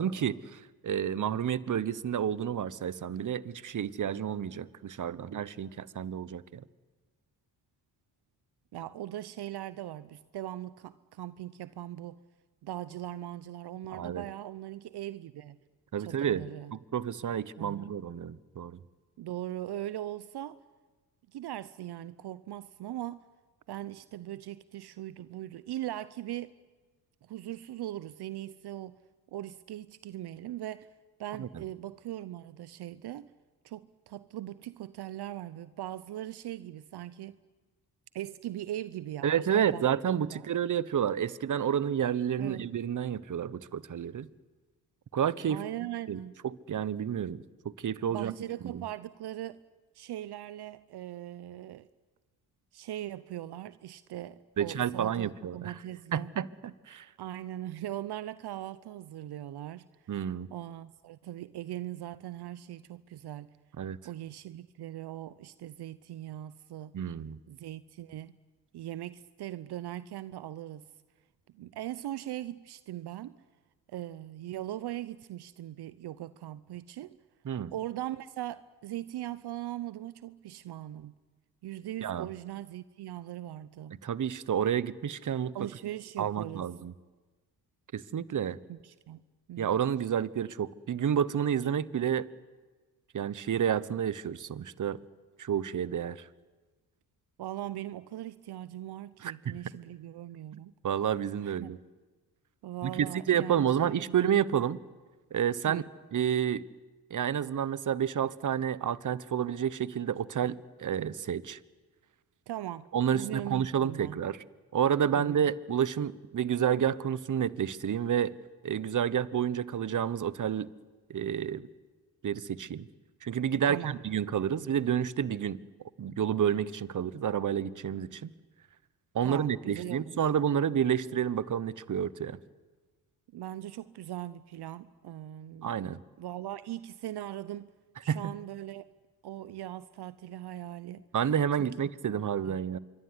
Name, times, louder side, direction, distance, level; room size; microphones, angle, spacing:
voice 1, 0.0-6.6 13.9-14.2 15.9-16.4 16.7-18.8 31.4-31.6 39.2-44.3 45.1-45.6 46.1-48.3 48.6-48.8 54.6-55.8 56.1-56.5 56.9-57.1 60.1-60.5 63.8-64.0 66.9-67.4 77.4-77.7 82.0-82.3 84.0-85.5 86.2-86.9 87.9-88.6 89.6-92.3 93.1-95.0 95.4-96.3 99.2-99.5 100.8-101.8 102.8-104.8 105.3-105.8 106.1-106.6 107.1-111.6 112.9-114.4 114.7-118.4 118.6-120.7 121.1-121.7 122.2-122.9 123.2-125.6 126.0-128.3 129.1-132.4 135.6-136.0 138.1-138.3 141.1-142.8, right 9 dB, 50° right, 1.2 m, -30 dB
voice 2, 8.7-12.2 12.6-15.6 16.0-16.7 17.6-17.9 19.2-20.6 21.3-23.3 23.7-26.5 27.2-29.0 29.3-30.9 31.2-33.3 33.6-37.4 38.1-39.9 40.3-40.5 42.4-42.7 45.5-46.4 48.1-49.6 49.9-51.9 52.7-56.3 57.2-59.9 60.5-63.6 64.0-66.9 67.5-68.3 68.7-70.8 71.5-73.4 73.9-77.2 77.7-81.1 81.6-83.9 85.5-86.7 88.5-89.2 89.5-89.8 97.4-100.7 101.4-101.8 102.6-103.9 105.7-105.8 112.5-114.2 115.1-115.5 123.7-124.0 129.2-130.1 133.3-135.7 136.2-137.7 138.0-138.9 139.2-141.0 141.6-141.7 142.4-142.6, right 13 dB, 75° right, 0.9 m, -40 dB
26.0 x 23.5 x 9.8 m
cardioid pair, 80°, 40 cm